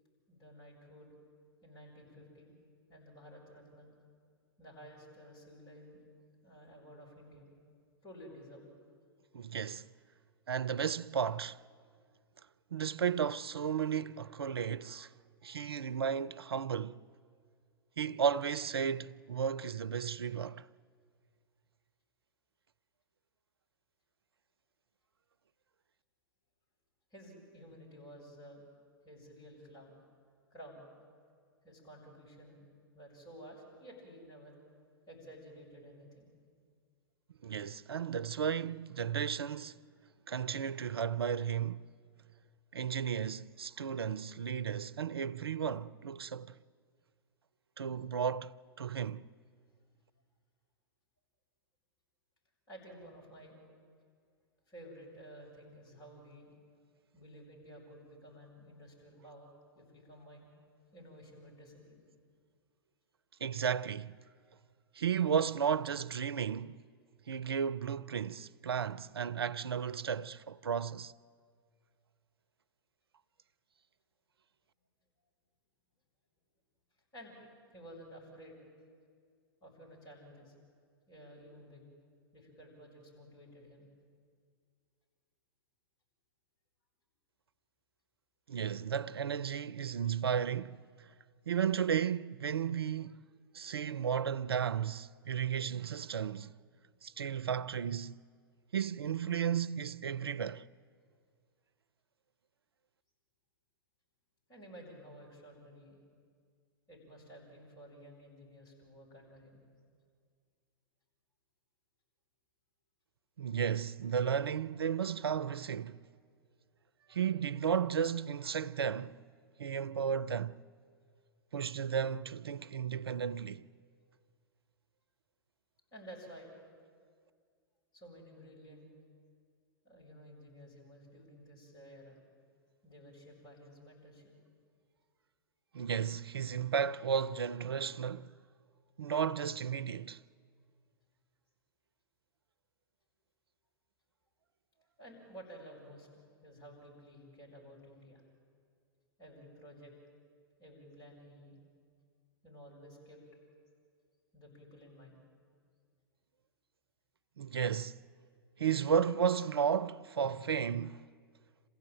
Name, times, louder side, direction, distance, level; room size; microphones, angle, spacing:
voice 1, 0.3-1.1 1.6-2.5 2.9-3.9 4.6-6.0 6.4-7.5 8.0-8.7 27.1-28.6 29.0-30.0 30.5-30.8 31.6-32.7 32.9-34.5 35.1-36.3 52.7-53.6 54.7-56.5 57.1-60.5 60.9-62.1 77.1-77.4 77.7-78.7 79.6-80.5 81.1-81.8 82.3-83.9 96.9-97.0 104.5-106.0 106.9-109.6 125.9-126.5 127.9-128.9 129.8-132.2 132.8-134.3 145.0-148.2 149.2-149.9 150.6-151.6 152.4-153.2 154.3-155.2, equal, 30° left, 7.6 m, -53 dB
voice 2, 9.3-9.9 10.5-11.6 12.7-15.1 15.4-16.9 18.0-20.7 37.4-39.8 40.3-41.9 42.7-46.5 47.8-48.5 48.8-49.2 63.4-64.2 64.9-66.8 67.3-71.1 88.5-90.8 91.5-93.2 93.5-96.5 97.0-98.2 98.7-100.7 113.4-116.0 117.1-119.2 119.6-120.6 121.5-123.7 135.7-138.3 139.0-140.2 157.4-158.0 158.6-161.1, right 7 dB, 80° right, 0.5 m, -34 dB
27.0 x 16.0 x 8.9 m
figure-of-eight pair, 100°, 13 cm